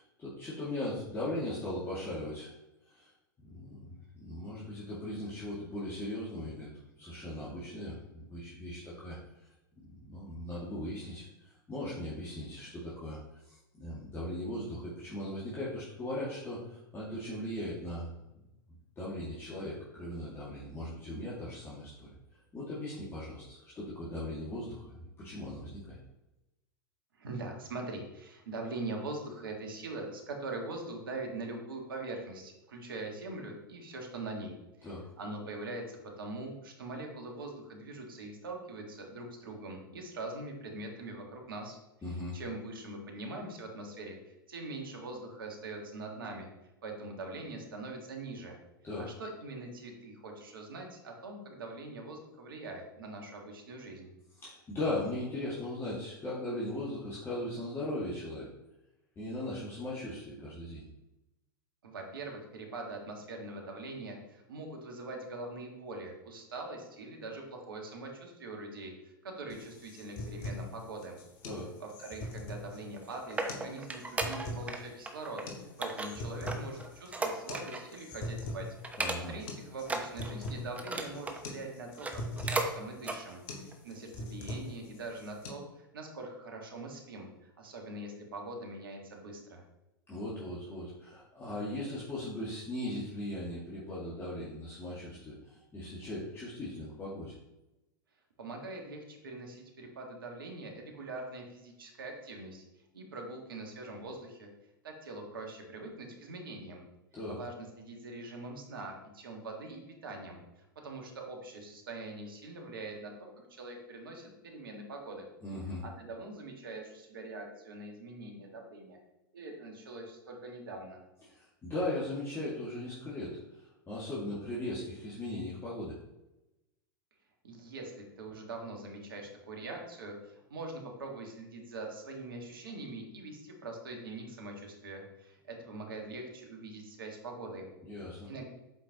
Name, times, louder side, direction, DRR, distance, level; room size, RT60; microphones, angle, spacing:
voice 1, 0.0-2.5 2.9-3.1 3.4-6.7 7.0-9.2 9.8-13.2 13.4-18.2 19.0-22.1 22.5-26.0 34.8-35.0 42.0-42.4 48.8-49.0 54.4-58.5 59.2-60.8 71.5-71.7 79.0-79.3 90.1-97.3 107.1-107.4 115.4-115.8 121.3-125.9 137.8-138.3, left 1 dB, 20° left, -8 dB, 2.0 m, -38 dB
voice 2, 27.1-41.8 42.3-46.5 46.8-48.6 49.0-54.1 61.8-71.2 71.8-78.7 79.3-89.6 98.4-102.6 102.9-104.5 104.8-106.8 107.3-110.4 110.8-115.3 115.8-119.0 119.3-121.0 127.4-137.7 138.3-138.4, right 2 dB, 70° right, 2 dB, 1.7 m, -43 dB
sound 1, 69.5-85.5, left 1 dB, 50° left, 1.7 m, -42 dB
sound 2, 72.8-74.8 75.1-75.4 75.8-78.0 78.3-78.5 78.8-79.5 79.8-81.4 81.9-82.7 83.0-83.2 83.7-83.8, right 2 dB, 10° right, 0.9 m, -35 dB
8.1 x 5.1 x 3.0 m, 0.95 s
figure-of-eight pair, 90°, 12 cm